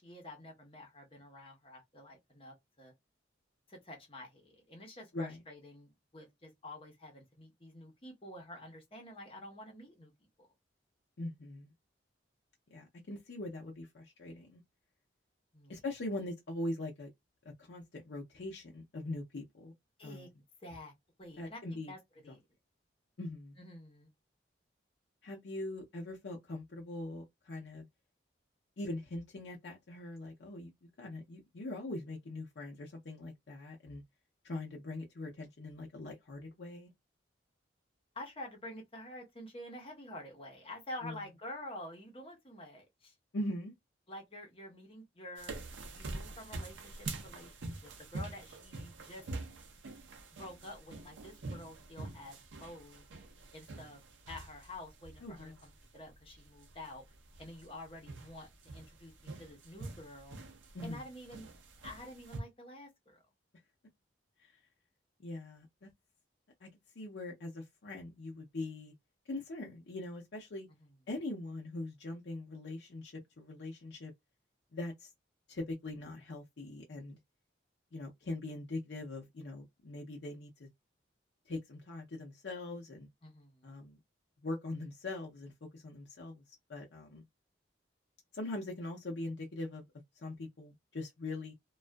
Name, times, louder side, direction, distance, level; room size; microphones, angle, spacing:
voice 1, 0.0-2.9 3.7-10.1 10.4-10.5 15.5-15.8 20.0-20.3 20.6-20.9 21.2-22.4 23.6-24.1 38.1-43.1 44.1-45.6 45.9-49.2 50.4-53.0 53.5-54.0 54.3-57.0 57.4-60.4 60.8-61.5 61.8-63.2 70.7-71.0 83.2-83.8, left 1 dB, 30° left, 0.9 m, -49 dB
voice 2, 11.2-11.7 12.7-14.6 15.7-17.1 17.6-19.7 20.0-20.3 21.4-21.9 23.2-23.6 25.2-27.9 28.8-34.0 34.4-36.9 41.0-41.1 43.3-43.7 55.2-55.6 60.7-61.0 64.4-64.5 65.2-65.9 66.6-66.7 67.0-68.9 69.3-70.7 71.1-74.1 74.7-75.1 75.5-77.2 77.9-80.7 81.5-83.1 83.6-84.0 84.4-86.4 86.7-87.2 88.3-89.9 90.2-91.5, left 2 dB, 65° left, 0.5 m, -42 dB
sound 1, 45.4-62.4, right 2 dB, 80° right, 0.6 m, -46 dB
2.5 x 2.3 x 2.2 m
head